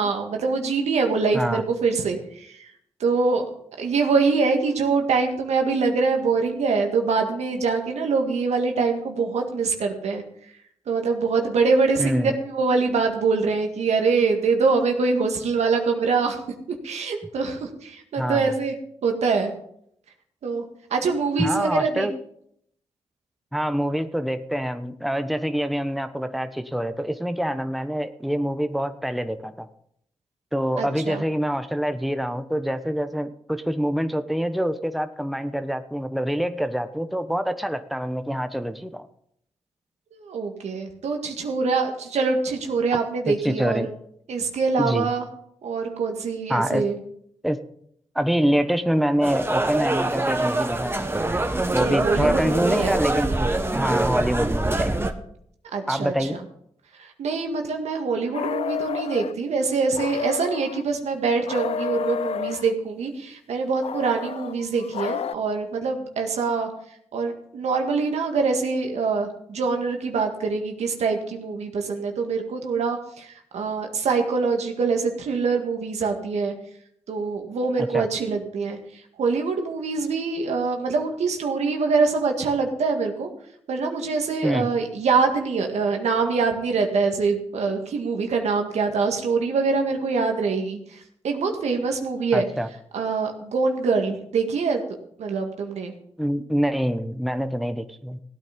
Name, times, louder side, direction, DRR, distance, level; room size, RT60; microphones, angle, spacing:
voice 1, 0.0-2.7 3.0-3.4 3.8-10.2 10.9-16.4 16.8-18.7 19.0-19.5 20.4-20.6 20.9-22.1 30.8-31.2 40.1-43.9 44.3-45.3 45.6-47.0 51.7-53.0 55.7-56.3 57.0-66.7 67.1-76.5 77.1-83.3 83.7-92.5 92.9-94.8 95.2-95.9, right 4 dB, 80° right, 4 dB, 1.9 m, -24 dB
voice 2, 12.0-12.4 18.2-18.5 21.4-22.1 23.5-29.7 30.5-39.1 43.3-43.9 44.8-45.1 46.5-46.8 47.4-47.6 48.1-51.1 51.7-55.1 55.9-56.4 77.8-78.1 84.4-84.7 92.3-92.7 96.2-98.2, equal, ahead, 10 dB, 1.1 m, -25 dB
sound 1, 49.2-55.1, right 2 dB, 20° right, 1.5 m, -24 dB
sound 2, 58.3-59.3 59.9-60.8 61.4-62.7 63.8-65.3, left 7 dB, 65° left, 0.4 m, -30 dB
16.0 x 9.0 x 5.3 m, 0.70 s
supercardioid pair, 50°, 11 cm